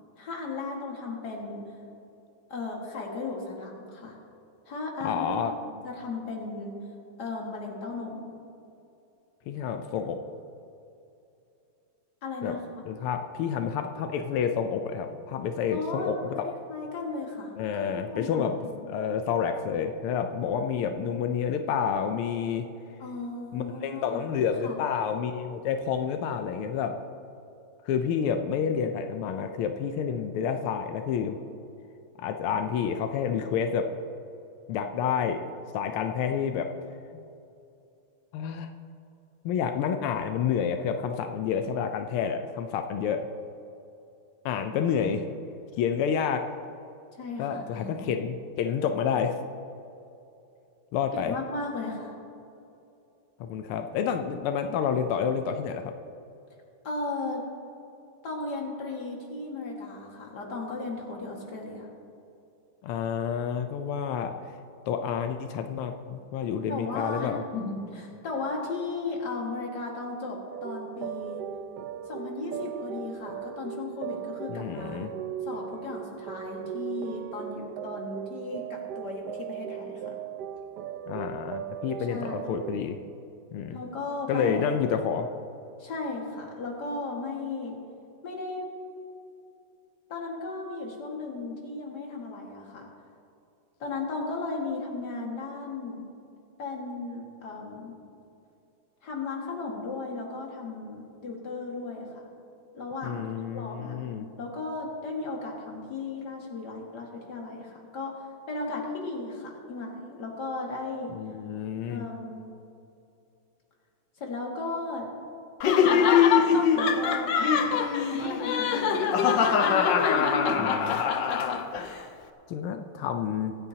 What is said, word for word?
ถ้าอันแรกต้องทำเป็นเอ่อไข่กระดูกสันหลังค่ะ ถ้าอันอ๋อจะทำเป็นเอ่อมะเร็งเต้านมพี่ทำทรงอกอะไรแบบนะคะเป็นภาพพี่ทำภาพภาพเอ็กซเรย์ทรงอกเลยครับภาพเอ็กซเรอ๋อย์ทรงอกที่คแบบล้ายๆกันเลยค่ะเออเป็นช่วงแบบเอ่อซอแร็กเลยแล้วแบบบอกว่ามีแบบนูโมเนียหรือเปล่ามีอ๋มะอเร็งต่อมน้ำเหลืองหรือเปล่าค่ะมีหัวใจพองหรือเปล่าอะไรเงี้ยแบบคือพี่แบบไม่ได้เรียนสายสมานนะคือแบบพี่แค่เรียน Data Science แล้วคืออาจารย์พี่เขาแค่รีเควสแบบอยากได้สายการแพทย์ที่แบบ อ่าไม่อยากนั่งอ่านมันเหนื่อยอะคือแบบคำศัพท์มันเยอะใช้เวลาการแพทย์อะคำศัพท์มันเยอะอ่านก็เหนื่อยเขียนก็ยากใช่ก็ค่ะสุดท้ายก็เข็นเข็นจบมาได้รอดไปเก่งมากๆเลยค่ะขอบคุณครับเอ้ยตอนตอนนั้นตอนเราเรียนต่อเราเรียนต่อที่ไหนล่ะครับเอ่อต้องเรียนตรีที่อเมริกาค่ะแล้วตองก็เรียนโทที่ออสเตรเลียอ่าก็ว่าตัว R นี่ชัดมากว่าอยู่ในอเมริกาแต่ว่า แล้วแบบ แต่ว่าที่เอ่ออเมริกาต้องจบตอนปีสองพันยี่สิบพอดีค่ะก็ตอนช่วงโควิดก็คืออืกลับมามสอบทุกอย่างสุดท้ายที่ตอนอยู่ตอนที่กักตัวอยู่ที่ประเทศไทยค่ะอ่าแต่พี่ไปเรียนต่อโทใช่พอดีอืมแล้วก็ไป ก็เลยนั่งอยู่แต่หอใช่ค่ะแล้วก็ไม่ไม่ได้ตอนนั้นก็มีอยู่ช่วงหนึ่งที่ยังไม่ได้ทำอะไรอะค่ะตอนนั้นตองก็เลยมีทำงานด้านเป็นเอ่อทำร้านขนมด้วยแล้วก็ทำติวเตอร์ด้วยค่ะระหอืว่างที่รองานมแล้วก็ได้มีโอกาสทำที่ราชวิทยาลัยราชวิทยาลัยค่ะก็เป็นโอกาสที่ดีค่ะพี่หมายแล้วก็ได้อืเอ่ม อเสร็จแล้วก็แล้วก็จริงก็ทำ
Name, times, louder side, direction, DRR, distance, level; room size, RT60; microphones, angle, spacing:
voice 1, 0.2-1.6 2.5-4.2 4.7-5.3 5.7-6.8 7.2-8.4 12.2-12.9 15.7-16.1 16.4-18.9 23.0-24.2 24.6-24.8 47.2-48.1 51.1-52.1 56.8-57.4 58.2-61.9 66.7-71.4 72.1-75.1 75.4-80.2 82.1-82.5 83.7-84.7 85.8-87.8 88.2-88.7 90.1-92.9 93.8-96.1 96.6-98.0 99.0-102.2 102.7-111.1 111.9-112.5 114.2-115.1 115.6-119.3 119.7-121.2, left 3 dB, 50° left, -1 dB, 2.4 m, -36 dB
voice 2, 5.0-5.5 9.5-10.2 12.4-12.5 12.9-16.4 17.6-18.6 18.9-22.7 23.5-27.0 27.8-31.4 32.2-33.9 34.7-35.5 35.7-36.7 37.1-37.2 38.3-38.8 39.4-43.3 44.4-45.3 45.8-46.5 47.4-49.4 50.9-51.4 53.4-56.0 62.8-64.5 64.9-67.4 74.5-75.1 81.1-83.0 83.5-83.8 84.3-85.3 103.0-104.3 111.1-112.0 120.5-121.0 122.5-123.5, left 7 dB, 90° left, 6 dB, 1.6 m, -29 dB
sound 1, 70.5-82.8, right 9 dB, 70° right, 1.0 m, -38 dB
Laughter, 115.6-121.9, left 7 dB, 65° left, 1.3 m, -23 dB
24.5 x 9.6 x 2.8 m, 2.7 s
omnidirectional pair, 2.3 m